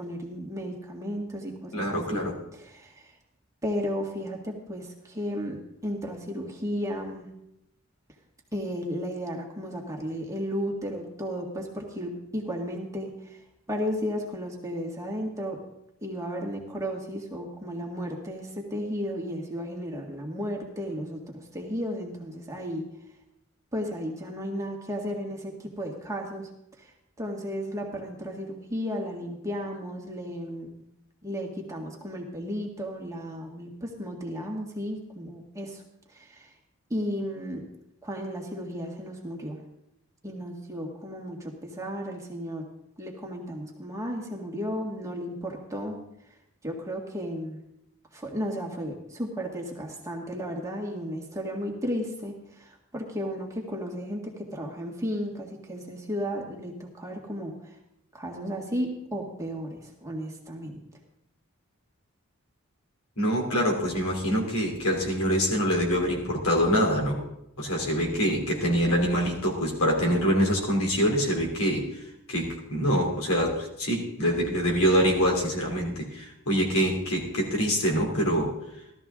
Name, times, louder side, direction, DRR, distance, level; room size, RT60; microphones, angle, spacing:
voice 1, 0.0-2.3 2.5-2.9 3.6-7.3 8.5-13.4 13.7-15.6 16.0-22.8 23.7-26.5 27.2-30.8 31.2-35.8 36.1-36.5 36.9-37.6 38.0-39.6 40.2-42.6 43.0-46.0 46.6-47.6 48.1-57.7 58.1-60.8, equal, 15° right, 0 dB, 1.8 m, -34 dB
voice 2, 1.7-2.4 63.2-67.2 67.6-71.9 72.3-78.5, equal, 75° left, 1 dB, 3.1 m, -25 dB
16.0 x 13.0 x 3.7 m, 0.81 s
head